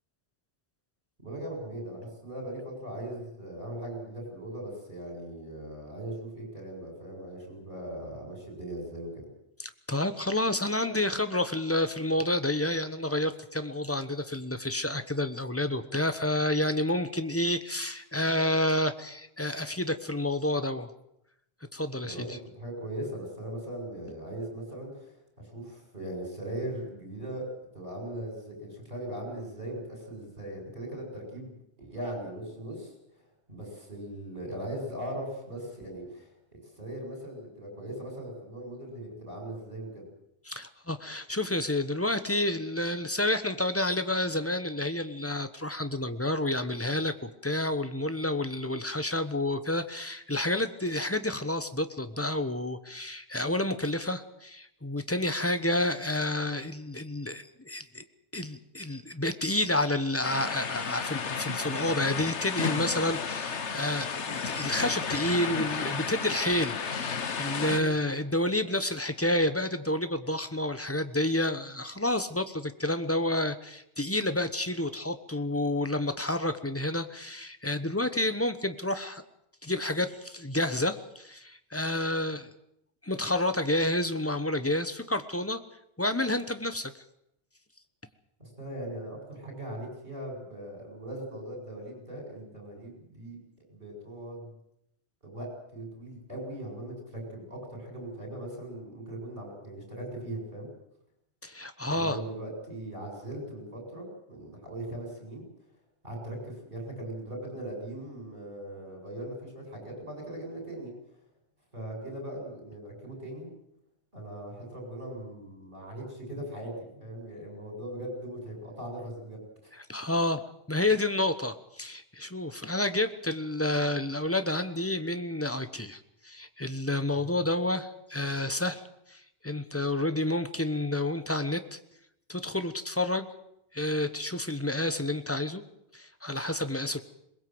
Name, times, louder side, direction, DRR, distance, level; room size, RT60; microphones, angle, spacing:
voice 1, 1.2-9.3 22.0-27.5 27.7-40.0 67.7-67.9 88.4-93.4 93.7-94.5 95.2-100.7 101.9-105.4 106.0-110.9 111.7-113.5 114.1-119.7 127.2-127.4, right 1 dB, 45° right, 1 dB, 8.0 m, -39 dB
voice 2, 9.9-20.9 21.7-22.4 40.5-58.0 58.3-79.2 79.6-82.5 83.0-85.6 86.0-86.9 101.4-102.2 119.9-120.4 120.7-126.0 126.2-128.8 129.1-131.8 132.3-133.3 133.7-135.6 135.9-137.0, left 1 dB, 15° left, 10 dB, 1.1 m, -29 dB
ocean light waves sea beach stereo, 60.2-67.8, left 5 dB, 90° left, 1.5 m, -33 dB
22.0 x 20.5 x 7.9 m, 0.80 s
omnidirectional pair, 1.1 m